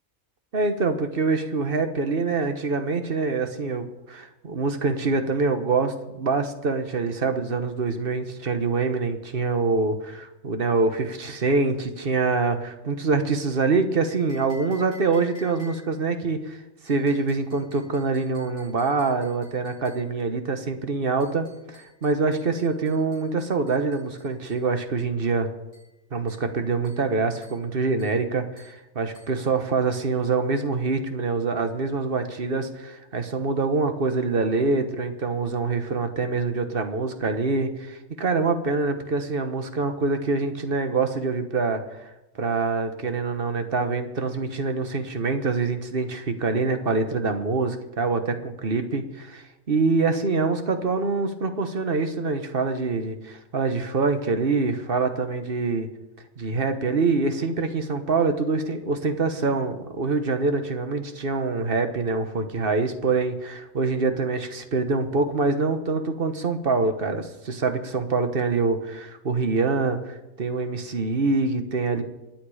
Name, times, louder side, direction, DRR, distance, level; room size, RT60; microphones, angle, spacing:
voice 1, 0.5-16.6 16.8-25.5 26.1-42.1 42.4-55.9 56.4-72.0, right 4 dB, 45° right, 8 dB, 1.4 m, -25 dB
spoon tapping glass, 14.1-16.0 16.9-20.1 21.2-24.7 25.7-25.9 26.3-26.5 26.8-27.1 27.4-27.7 28.0-28.2 28.6-28.8 29.1-29.4, equal, 90° right, 6.2 m, -52 dB
25.5 x 9.2 x 5.0 m, 1.0 s
omnidirectional pair, 1.5 m